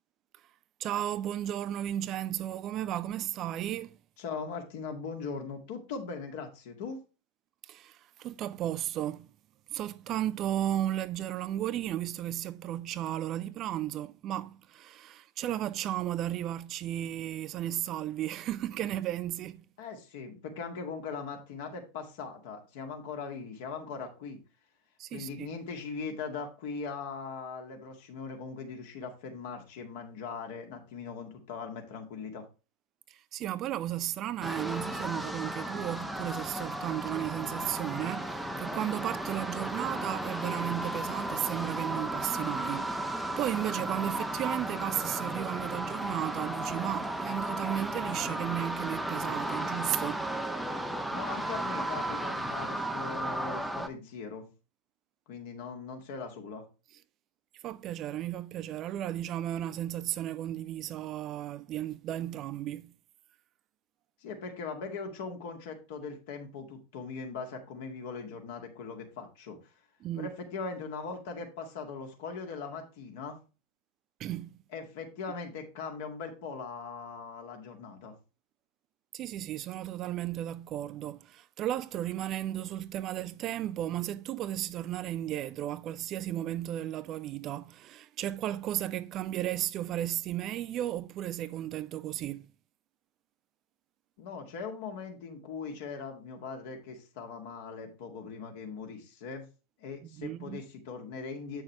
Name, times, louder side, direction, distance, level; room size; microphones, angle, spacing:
voice 1, 0.8-4.0 7.7-9.3 9.7-19.6 25.0-25.5 33.1-50.3 57.6-62.9 70.0-70.3 74.2-74.5 79.1-92.5 100.2-100.6, right 12 dB, 35° right, 0.4 m, -34 dB
voice 2, 4.2-7.0 19.8-24.4 25.1-32.5 51.1-54.5 55.3-56.7 64.2-69.7 70.2-73.4 74.7-78.2 94.2-99.5 99.8-101.6, left 5 dB, 50° left, 2.1 m, -40 dB
sound 1, 34.4-53.9, right 1 dB, ahead, 0.8 m, -34 dB
8.7 x 6.3 x 3.3 m
figure-of-eight pair, 90°, 0 cm